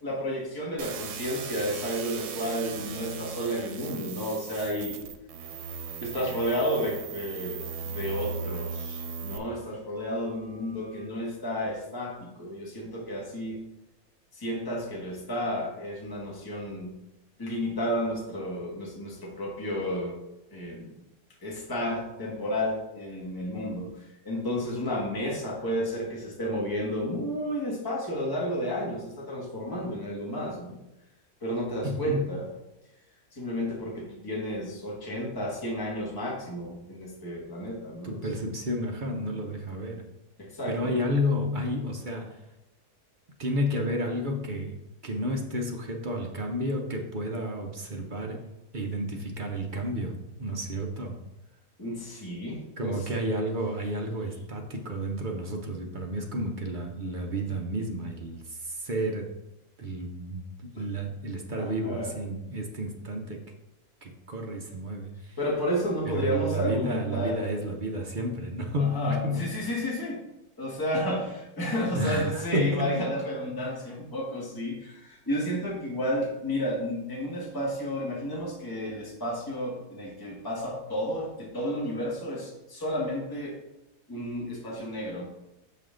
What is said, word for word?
La proyección de la conciencia es algo en el cual no estás solo en el mundo, ¿no? O sea, y estás rodeado de, de, de otros, ¿no? Estás rodeado de un mundo que no está estático. Yo siento que así sientas que lo está, es una noción limitada a nuestro, nuestro, nuestro propio eh, estar temporal en el mundo. Entonces una mesa puede ser que se esté moviendo muy despacio a lo largo de años, se está transformando en algo más, ¿no? Pero no te das cuenta, simplemente porque tú tienes ochenta, cien años máximo en este planeta, ¿no? Tu percepción, ajá, no lo deja ver. Exacto. Pero hay algo, hay, o sea, tiene que haber algo que, que no esté sujeto al cambio, que pueda observar e identificar el cambio, ¿no es cierto? Sí. Como pues, que hay algo, hay algo estático dentro de nosotros, y para mí es como que la, la vida misma, el ser, el, la, el estar vivo así en este instante que, que corre y se mueve. Pero por eso no Pero podríamos la vida, la vida es la vida siempre, ¿no? Ajá. Sí, sí, sí, sí, sí. O sea, o sea, sí, valga la redundancia un poco, sí. Yo siento que igual, mira, en un espacio, imaginemos que el espacio en el que pasa todo, que todo el universo es solamente un espacio negro.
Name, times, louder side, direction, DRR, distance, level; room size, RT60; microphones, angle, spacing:
voice 1, 0.0-5.0 6.0-7.6 7.9-13.6 14.3-16.9 17.4-20.2 20.5-20.9 21.4-30.7 31.4-32.5 33.3-38.3 40.4-41.0 51.8-53.0 60.7-60.8 61.5-62.1 65.4-67.5 68.8-70.2 70.6-83.6 84.1-85.3, equal, 15° left, -3 dB, 1.4 m, -32 dB
sound 1, 0.8-9.4, right 5 dB, 85° right, 1.2 m, -37 dB
voice 2, 31.8-32.2 38.0-40.0 40.7-42.4 43.4-44.8 45.0-48.4 48.7-51.2 52.8-59.3 59.8-63.4 64.0-65.4 66.0-69.5 71.9-73.1 73.6-73.7, equal, 50° right, 2 dB, 0.6 m, -31 dB
6.2 x 5.5 x 3.7 m, 0.93 s
omnidirectional pair, 1.7 m